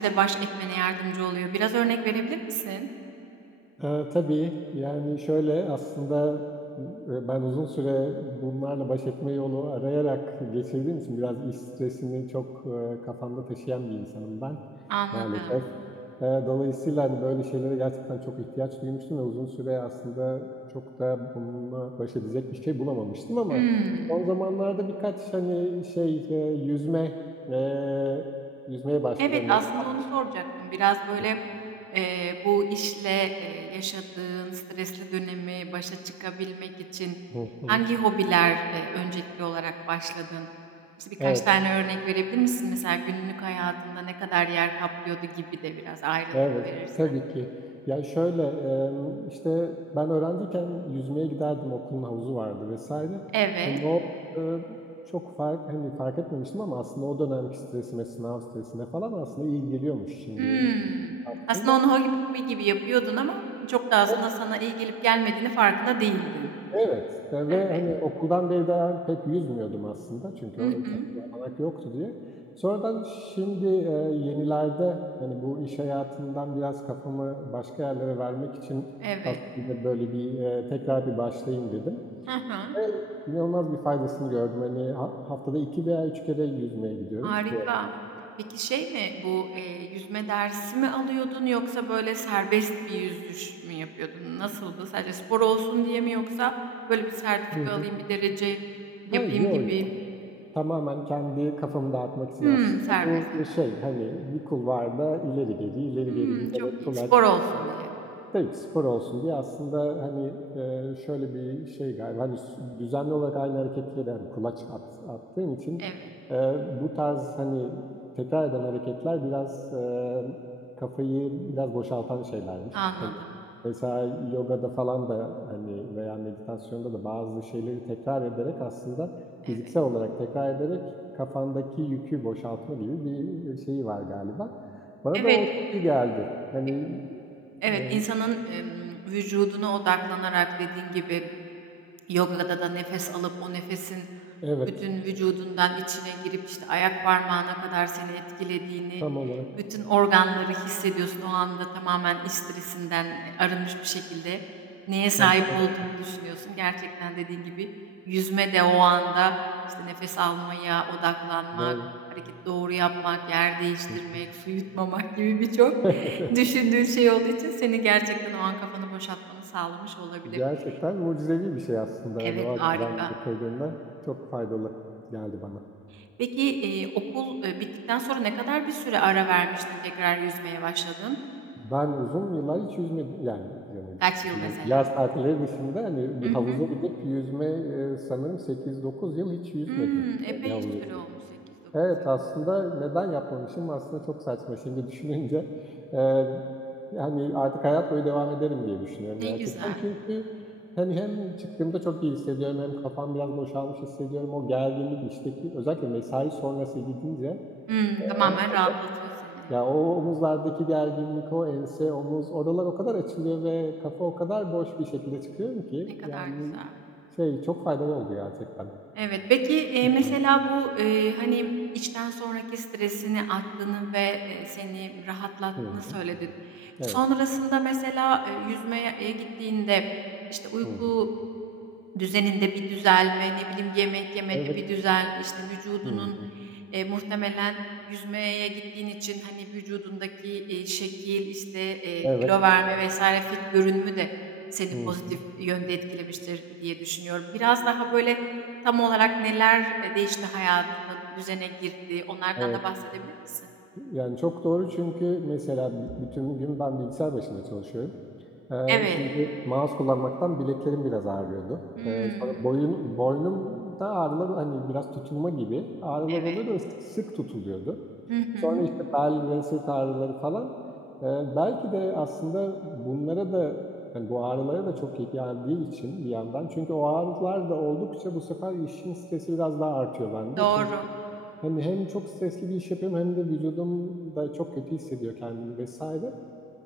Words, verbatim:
de baş etmene yardımcı oluyor. Biraz örnek verebilir misin? Eee, tabii, yani, şöyle aslında, ııı, ben uzun süre bunlarla baş etme yolu arayarak geçirdiğim için biraz iş stresini çok, eee, kafamda taşıyan bir insanım ben maalesef. Anladım. Eee, dolayısıyla, hani, böyle şeylere gerçekten çok ihtiyaç duymuştum ve uzun süre aslında çok da bununla baş edecek bir şey bulamamıştım ama son Hımm. zamanlarda birkaç, hani, şey, eee, yüzme, eee, yüzmeye Evet, başladım. aslında onu soracaktım. Biraz, böyle, eee, bu işle, eee, yaşadığın stresli dönemi başa çıkabilmek için Hı hı. hangi hobiler, eee, öncelikli olarak başladın? İşte, birkaç Evet. tane örnek verebilir misin? Mesela günlük hayatında ne kadar yer kaplıyordu gibi de biraz ayrıntılı Evet, verirsen. tabii ki. Ya, şöyle, emm, işte, ben öğrenciyken yüzmeye giderdim, okulun havuzu vardı vs. Hani, o, Evet. ııı, çok fark hani, fark etmemiştim ama aslında o dönemki stresime, sınav stresine falan aslında iyi geliyormuş şimdi Hımm. Aslında baktığımda. onu hobi gibi yapıyordun ama çok da aslında sana iyi gelip gelmediğinin farkında değildin. Evet, eee, ve, hani, Evet. okuldan beri de pek yüzmüyordum aslında çünkü Hı o çok hı. bir olanak yoktu diye. Sonradan şimdi, eee, yenilerde, hani, bu iş hayatından biraz kafamı başka yerlere vermek için Evet. aslında böyle bir, eee, tekrar bir başlayayım dedim Hı ve hı. inanılmaz bir faydasını gördüm. Hani, ha haftada iki veya üç kere yüzmeye gidiyorum bu Harika. arada. Peki, şey mi bu, eee, yüzme dersi mi alıyordun yoksa, böyle, serbest bir yüzüş mü yapıyordun? Nasıldı? Sadece spor olsun diye mi yoksa, böyle, bir Hı sertifika hı. alayım, bir derece Ha, yapayım yo, yo. gibi? Tamamen kendi kafamı dağıtmak için Hımm, aslında serbest. bu şey, hani, bir kulvarda ileri geri, ileri geri Hımm, giderek çok iyi. kulaç Spor olsun diye. Tabii ki spor olsun diye aslında, hani, eee, şöyle bir şey galiba, hani, s düzenli olarak aynı hareketleri, hani, kulaç at attığım için, Evet. eee, bu tarz, hani, tekrar eden hareketler biraz, eee, kafayı biraz boşaltan şeylermiş. Hani, Anladım. mesela yogada falan da, hani, veya meditasyonda da bazı şeyleri tekrar ederek aslında Evet. fiziksel olarak tekrar ederek kafandaki yükü boşaltma gibi bir şeyi var galiba. Bana da Evet. o çok iyi geldi. Hani, Evet, eee insanın, emm, vücuduna odaklanarak dediğin gibi yogada da nefes alıp o nefesin Evet. bütün vücudundan içine girip, işte, ayak parmağına kadar seni etkilediğini, Tam olarak. bütün organları hissediyorsun. O anda tamamen iç stresinden, eee, arınmış bir şekilde neye sahip olduğunu düşünüyorsun. Gerçekten dediğin gibi yüzme de o anda, işte, nefes almaya odaklanmak, Doğru. hareketi doğru yapmak, yer Hı hı. değiştirmek, su yutmamak gibi birçok düşündüğün şey olduğu için seni gerçekten o an kafanı boşaltmanı sağlamış olabilir. Gerçekten mucizevi bir şey aslında, hani, o Evet, açıdan harika. bakıldığında çok faydalı geldi bana. Peki, eee, okul, eee, bittikten sonra ne kadar bir süre ara vermiştin, tekrar yüzmeye başladın? Ben uzun yıllar hiç yüzmedim. Yani yani Kaç yıl bu mesela? yaz tatilleri dışında, hani, Hı bir havuza hı. gidip yüzme, eee, sanırım sekiz dokuz yıl hiç yüzmedim, Hımm, eee, bir epey bir süre havuzda. olmuş sekiz dokuz Evet, yıl. aslında neden yapmamışım? Aslında çok saçma şimdi düşününce. Eee, yani, artık hayat boyu devam ederim diye düşünüyorum Ne gerçekten. güzel. Çünkü, hani, hem çıktığımda çok iyi hissediyorum hem kafam biraz boşalmış hissediyorum. O gerginlik işteki özellikle mesai sonrası gidince, Hımm, tamamen rahatlatıyor seni. ya, o omuzlardaki gerginlik, o ense, omuz, oralar o kadar açılıyor ve kafa o kadar boş bir şekilde çıkıyorum ki, Ne kadar yani, güzel. şey, çok faydalı oldu gerçekten. Evet, peki, eee, mesela bu, eee, hani, işten sonraki stresini attığını ve, eee, seni Hı rahatlattığını hı. söyledin. Evet. Sonrasında mesela, eee, yüzmeye, eee, gittiğinde, işte, Hı hı. uyku düzeninde bir düzelme, ne bileyim, yemek yemede bir Evet. düzelme, işte, Hı vücudunun, hı. eee, muhtemelen yüzmeye gittiğin için, hani, vücudundaki, eee, şekil, işte, eee, kilo Evet. verme vs. fit görünümü de Hı seni hı. pozitif yönde etkilemiştir diye düşünüyorum. Biraz daha, böyle, tam olarak neler, eee, değişti hayatında, düzene girdi, onlardan da Evet. bahsedebilir misin? Yani, çok doğru çünkü mesela bü bütün gün ben bilgisayar başında çalışıyorum. Eee, Evet. şimdi mouse kullanmaktan bileklerim biraz ağrıyordu. Eee, sonra Hımm. boyun boynumda ağrılar, hani, biraz tutulma gibi ağrılar Evet. oluyordu ve sık tutuluyordu. Hı Sonra, hı. işte, bel ve sırt ağrıları falan. Eee, belki de aslında bunlara da, hani, bu ağrılara da çok iyi geldiği için bir yandan çünkü o ağrılar da oldukça bu sefer işin stresi biraz daha artıyor bende. Çünkü, Doğru. hani, hem çok stresli bir iş yapıyorum hem de vücudum da çok kötü hissediyor kendini vs.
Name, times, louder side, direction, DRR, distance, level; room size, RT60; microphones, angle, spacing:
voice 1, 0.0-2.9 14.9-15.5 23.5-24.1 29.2-31.4 31.9-37.2 37.7-40.5 41.1-46.4 46.7-46.8 53.3-53.8 60.4-61.1 61.5-66.5 67.5-67.6 70.6-71.1 79.0-79.4 82.3-82.8 87.2-87.9 88.5-96.5 96.9-98.6 99.1-99.9 102.4-103.2 106.1-107.9 115.8-116.1 122.7-123.3 129.5-129.6 135.1-135.4 137.6-141.3 142.1-144.0 144.8-149.0 149.5-154.4 154.9-156.7 157.0-157.7 158.1-159.3 159.8-161.7 162.4-165.7 166.3-170.4 172.2-173.1 176.2-181.2 184.0-184.7 186.2-186.6 189.7-190.6 190.9-191.2 199.2-199.8 207.7-208.7 209.2-209.5 216.1-216.8 219.0-229.8 230.3-231.1 231.9-237.6 237.9-244.1 244.5-248.2 248.6-253.1 258.7-259.0 261.8-262.4 266.1-266.4 268.1-268.6 280.3-280.9, right 8 dB, 80° right, 10 dB, 0.9 m, -26 dB
voice 2, 3.8-6.4 6.8-14.6 15.1-15.6 16.2-20.5 21.0-23.6 24.1-27.1 27.5-28.3 28.7-29.6 37.3-37.8 41.2-41.4 46.3-46.7 46.9-47.5 47.9-53.2 53.6-54.0 54.3-54.8 55.1-60.7 61.2-61.8 64.1-64.2 66.7-67.0 67.3-70.8 71.1-72.1 72.6-78.8 79.2-82.0 82.7-83.0 83.3-87.7 97.5-97.9 99.1-99.8 100.5-102.6 103.0-107.1 108.3-115.8 116.3-120.4 120.8-123.2 123.6-129.1 129.5-130.8 131.1-134.5 135.0-135.5 135.7-137.2 137.7-138.0 144.4-144.7 149.0-149.4 155.2-155.7 161.5-161.9 163.9-164.3 165.8-166.3 170.2-173.8 174.1-174.7 175.1-175.6 181.6-184.0 184.3-190.9 191.7-196.4 196.9-200.2 200.8-207.4 208.0-208.7 209.5-216.6 217.2-218.3 218.6-218.7 219.8-220.2 225.6-226.0 226.8-227.0 230.6-230.8 234.3-234.5 235.8-236.3 242.0-242.3 244.7-245.2 252.4-252.6 253.8-257.9 258.5-267.8 268.4-270.5 271.0-273.7 273.9-280.7 281.4-286.1, right 1 dB, ahead, 3 dB, 0.7 m, -29 dB
22.5 x 8.1 x 5.4 m, 2.9 s
cardioid pair, 90°, 30 cm